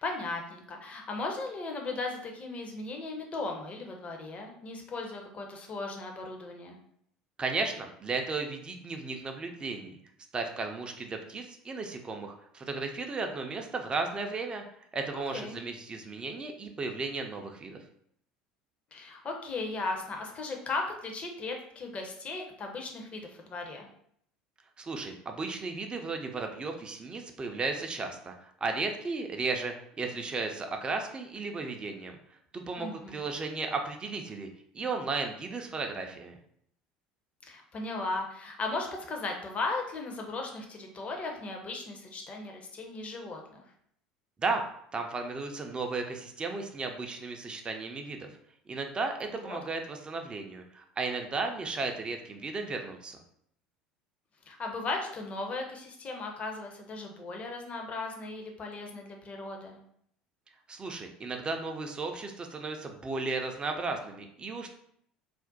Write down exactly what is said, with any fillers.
Понятненько. А можно ли наблюдать за такими изменениями дома или во дворе, не используя какое-то сложное оборудование? Конечно, для этого веди дневник наблюдений. Ставь кормушки для птиц и насекомых. Фотографируй одно место в разное время. Это поможет Окей. заметить изменения и появление новых видов. Окей, ясно. А скажи, как отличить редких гостей от обычных видов во дворе? Слушай, обычные виды вроде воробьев и синиц появляются часто, а редкие– реже и отличаются окраской или поведением. Тут помогут Мгм. приложения определителей и онлайн-гиды с фотографиями. Поняла. А можешь подсказать, бывают ли на заброшенных территориях необычные сочетания растений и животных? Да, там формируются новые экосистемы с необычными сочетаниями видов. Иногда это Вот помогает как. восстановлению, а иногда мешает редким видам вернуться. А бывает, что новая экосистема оказывается даже более разнообразной или полезной для природы? Слушай, иногда новые сообщества становятся более разнообразными и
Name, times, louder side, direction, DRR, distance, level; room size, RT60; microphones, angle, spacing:
voice 1, 0.0-6.8 15.1-15.6 18.9-23.9 32.8-33.2 37.5-43.6 49.4-49.6 54.5-59.8, left 3 dB, 35° left, 2 dB, 0.6 m, -37 dB
voice 2, 7.4-10.0 10.3-14.6 14.9-17.8 24.8-32.2 32.5-34.5 34.7-36.4 44.4-44.6 44.9-48.3 48.7-53.2 60.7-64.7, right 3 dB, 25° right, 4 dB, 0.4 m, -34 dB
2.5 x 2.1 x 3.9 m, 0.68 s
figure-of-eight pair, 65°, 4 cm